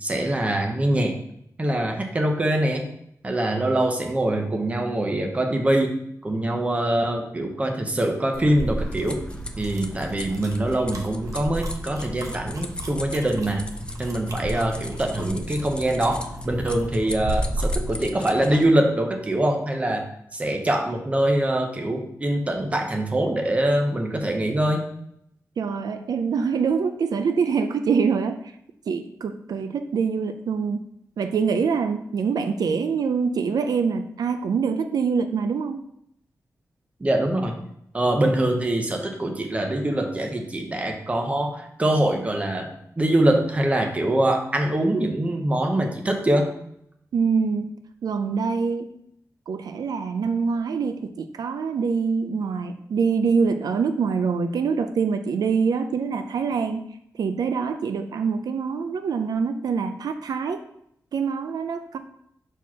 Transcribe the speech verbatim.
Sẽ là nghe nhạc hay là hát karaoke nè, hay là lâu lâu sẽ ngồi cùng nhau ngồi coi tivi, cùng nhau ờ, kiểu coi thời sự, coi phim đồ các kiểu. Thì tại vì mình lâu lâu mình cũng có mới có thời gian rảnh chung với gia đình mà, nên mình phải ờ, kiểu tận hưởng những cái không gian đó. Bình thường thì ờ, sở thích của chị có phải là đi du lịch đồ các kiểu không, hay là sẽ chọn một nơi ờ, kiểu yên tĩnh tại thành phố để mình có thể nghỉ ngơi? Trời ơi, em nói đúng cái sở thích tiếp theo của chị rồi á. Chị cực kỳ thích đi du lịch luôn. Và chị nghĩ là những bạn trẻ như chị với em là ai cũng đều thích đi du lịch mà đúng không? Dạ đúng rồi. Ờ, bình thường thì sở thích của chị là đi du lịch, dạ thì chị đã có cơ hội gọi là đi du lịch hay là kiểu ờ, ăn uống những món mà chị thích chưa? Ừm, gần đây cụ thể là năm ngoái đi thì chị có đi ngoài đi đi du lịch ở nước ngoài rồi. Cái nước đầu tiên mà chị đi đó chính là Thái Lan. Thì tới đó chị được ăn một cái món rất là ngon, nó tên là Pad Thái. Cái món đó nó có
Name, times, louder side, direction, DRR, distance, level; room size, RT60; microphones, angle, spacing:
voice 1, 0.0-1.1 1.6-2.9 3.2-6.0 6.2-9.2 9.6-13.7 14.0-20.0 20.3-24.9 37.0-37.5 37.9-42.7 43.0-46.5, right 1 dB, 20° right, 3 dB, 0.8 m, -23 dB
sound 1, 8.3-18.0, right 1 dB, 60° right, 0.9 m, -33 dB
sound 2, 8.8-18.6, left 1 dB, 15° left, 0.5 m, -37 dB
voice 2, 25.6-28.4 28.9-30.9 31.2-35.8 47.1-47.7 48.0-48.9 49.5-56.8 57.2-60.6 61.1-62.0, right 5 dB, 85° right, 9 dB, 0.4 m, -25 dB
4.4 x 4.4 x 5.9 m, 0.73 s
wide cardioid pair, 170°, 6 cm